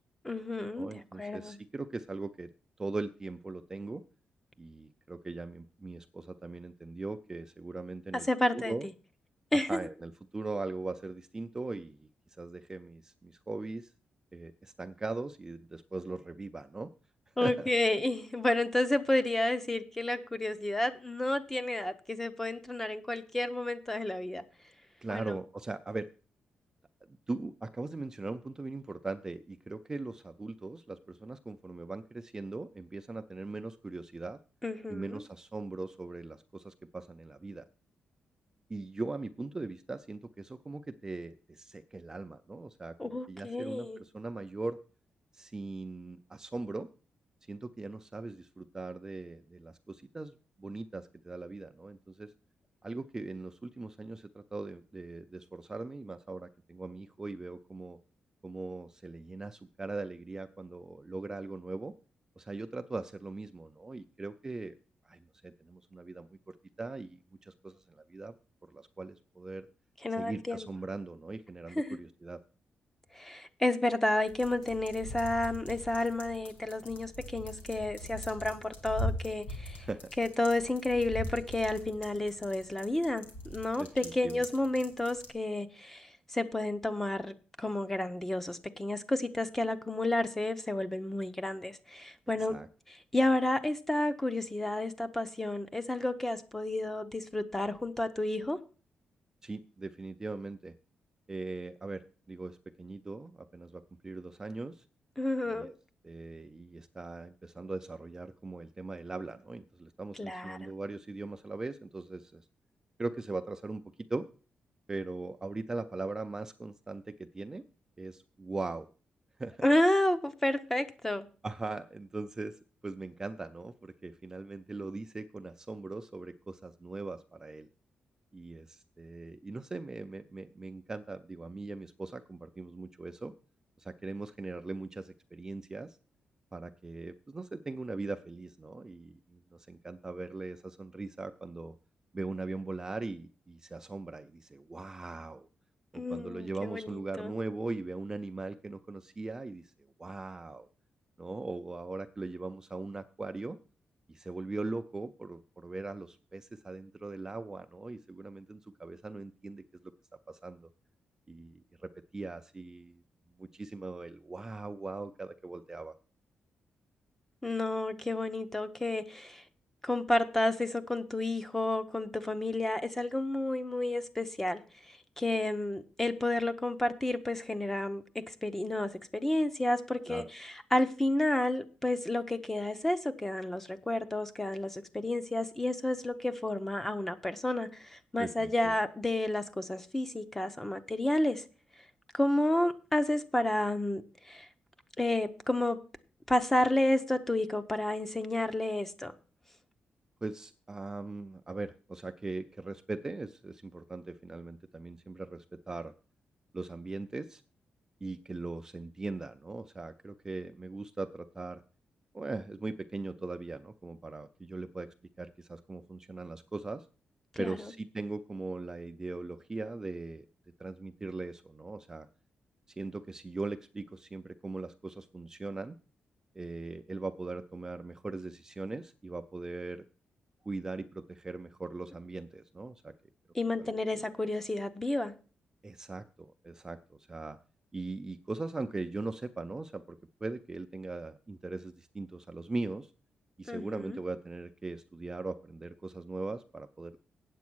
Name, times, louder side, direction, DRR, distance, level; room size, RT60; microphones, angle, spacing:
voice 1, 0.2-1.6 8.3-8.7 9.5-9.8 17.4-24.4 25.1-25.3 34.6-35.2 43.0-44.0 70.0-70.7 71.7-72.0 73.1-79.9 80.2-92.5 93.1-98.6 105.2-105.7 110.2-110.7 119.6-121.3 145.9-147.3 167.4-169.4 169.8-174.6 174.9-191.4 192.1-194.5 195.0-195.8 196.3-199.1 217.4-217.6 233.3-235.1 243.5-244.0, left 1 dB, 10° left, 10 dB, 0.8 m, -31 dB
voice 2, 0.8-2.5 2.8-4.0 4.6-8.3 8.5-8.9 9.5-12.1 12.4-13.9 14.3-16.9 17.4-17.7 25.0-26.1 27.1-34.4 34.9-37.6 38.7-44.8 45.3-46.9 47.5-52.3 52.8-58.0 58.4-61.9 62.4-64.7 65.1-68.3 68.6-69.7 70.1-72.4 79.8-80.1 83.8-84.4 92.4-92.7 99.4-100.7 101.3-104.8 105.5-105.7 106.0-112.4 113.0-113.8 114.1-114.3 114.9-117.6 118.0-118.9 119.4-119.6 121.4-127.7 128.3-133.3 133.8-136.0 136.5-141.8 142.1-145.5 145.9-150.7 151.2-153.6 154.1-159.9 160.3-160.7 161.3-163.0 163.4-165.9 180.1-180.3 188.2-188.8 200.2-205.9 206.5-207.4 208.0-211.6 212.1-214.9 215.2-216.9 217.4-220.3 220.6-222.1 222.7-225.8 226.3-229.8 230.4-232.9 233.6-234.0 235.6-237.4 237.7-242.9 243.4-247.0, right 3 dB, 20° right, 8 dB, 0.4 m, -40 dB
sound 1, 74.2-85.3, left 1 dB, 80° left, 2.3 m, -41 dB
8.4 x 8.1 x 6.1 m, 0.38 s
wide cardioid pair, 155°, 3 cm